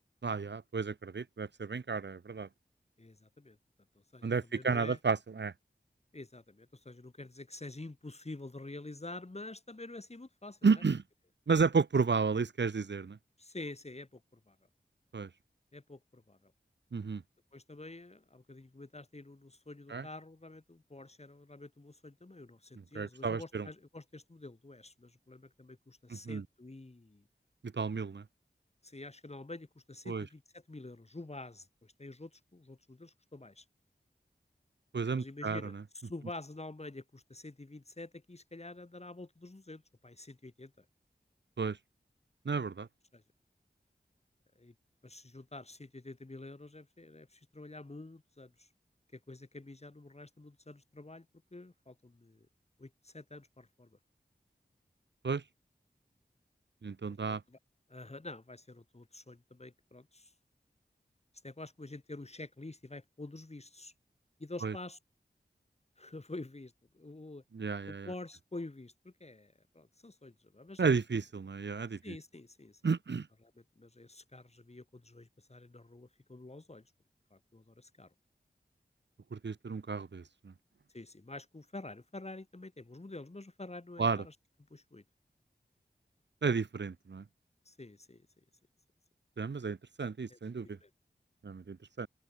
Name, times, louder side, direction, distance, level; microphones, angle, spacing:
voice 1, 0.2-2.5 4.2-5.5 10.6-11.0 11.5-13.2 15.1-15.3 16.9-17.2 19.9-20.1 22.9-23.7 26.1-26.4 27.6-28.2 30.1-30.2 34.9-35.6 41.6-41.8 42.4-42.9 55.2-55.4 56.8-57.4 64.6-64.7 67.5-68.1 70.8-72.1 72.8-73.3 79.3-80.5 84.0-84.2 86.4-87.2 89.4-90.8 91.4-92.1, right 5 dB, 90° right, 1.3 m, -32 dB
voice 2, 3.0-3.6 4.1-5.0 6.1-10.8 13.4-14.6 15.7-16.5 17.5-27.2 28.8-33.6 35.1-35.8 36.0-40.8 43.1-43.2 44.6-44.7 45.0-48.7 49.1-51.3 51.5-52.5 52.8-54.0 57.3-57.6 57.9-60.3 61.4-63.9 64.4-65.0 66.0-67.4 67.9-70.8 72.0-72.8 73.8-76.9 77.3-78.1 80.9-84.3 84.7-85.0 87.6-88.3 90.3-90.4 90.8-90.9, left 2 dB, 35° left, 3.0 m, -48 dB
wide cardioid pair, 65°, 18 cm